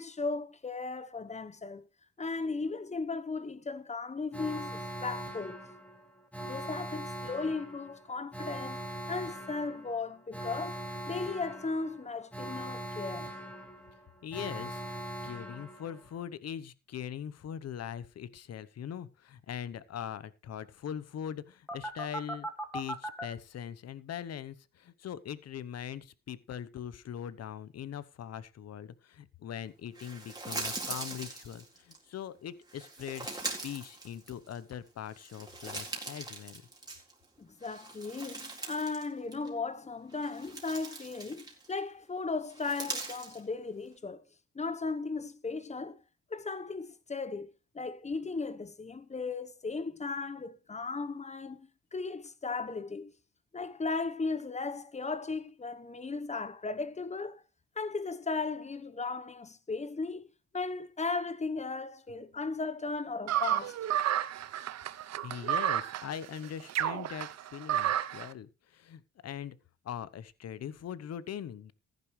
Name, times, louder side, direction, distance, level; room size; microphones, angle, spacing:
voice 1, 0.0-1.8 2.2-5.6 6.4-8.8 9.1-10.8 11.1-13.3 37.4-44.2 44.5-46.0 46.3-47.5 47.7-53.1 53.5-57.4 57.8-63.8, left 4 dB, 20° left, 1.0 m, -36 dB
Alarm, 4.3-16.2 21.7-23.2, right 1 dB, 5° left, 2.8 m, -41 dB
voice 2, 14.2-14.8 15.2-22.5 22.7-36.6 65.2-69.6 69.8-71.7, left 9 dB, 55° left, 0.9 m, -41 dB
sound 1, 29.9-32.0 32.7-34.7 35.1-37.2 37.6-39.1 39.3-39.5 40.1-41.8 42.5-43.4, right 2 dB, 15° right, 4.1 m, -41 dB
sound 2, 63.3-68.3, right 11 dB, 60° right, 0.7 m, -31 dB
15.0 x 11.0 x 3.2 m
cardioid pair, 90°, 30 cm